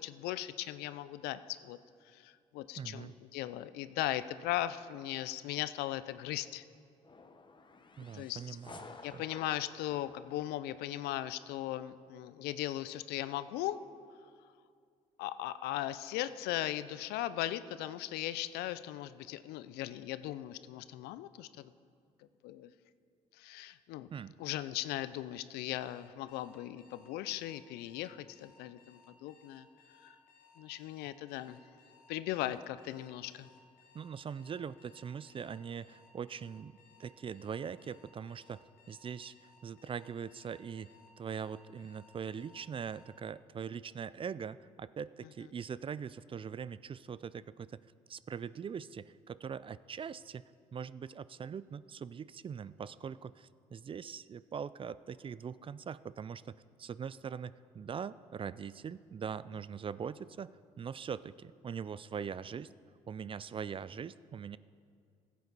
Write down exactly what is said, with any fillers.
хочет больше, чем я могу дать. Вот вот в чём Мгм. дело. И да, и ты прав, мне с меня стало это грызть. То Да, есть понимаю, я да. понимаю, что как бы умом я понимаю, что, м, я делаю всё, что я могу а а а сердце и душа болит, потому что я считаю, что, может быть, э, ну, вернее, я думаю, что, может, и мама тоже так как бы ну, М. уже начинает думать, что я могла бы и побольше, и переехать, и так далее, и тому подобное. Ну, в общем, меня это, да, прибивает как-то немножко. Ну, на самом деле, вот эти мысли, они очень такие двоякие, потому что здесь затрагивается и твоя вот именно твоя личная такая твоё личное эго, опять-таки, Мгм. и затрагивается в то же время чувство вот этой какой-то справедливости, которая отчасти может быть абсолютно субъективным, поскольку здесь палка о таких двух концах. Потому что, с одной стороны, да, родитель, да, нужно заботиться, но всё-таки у него своя жизнь, у меня своя жизнь, у меня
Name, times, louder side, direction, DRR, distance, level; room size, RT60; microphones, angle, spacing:
voice 1, 0.0-1.8 2.1-6.6 8.1-8.6 9.0-13.8 15.2-21.7 22.4-22.7 23.3-24.1 24.4-29.7 30.0-30.1 30.6-31.6 32.1-33.5, left 14 dB, 75° left, 14 dB, 0.5 m, -38 dB
voice 2, 2.8-3.1 8.0-9.2 24.1-24.3 33.9-47.8 48.1-50.4 50.7-56.4 56.8-60.5 60.8-62.7 63.1-64.6, right 7 dB, 35° right, 17 dB, 0.4 m, -42 dB
sound 1, 7.0-11.1, left 3 dB, 30° left, 1.1 m, -53 dB
Alarm, 25.8-43.1, left 5 dB, 60° left, 1.5 m, -63 dB
15.5 x 8.3 x 4.0 m, 2.3 s
hypercardioid pair, 60°, 17 cm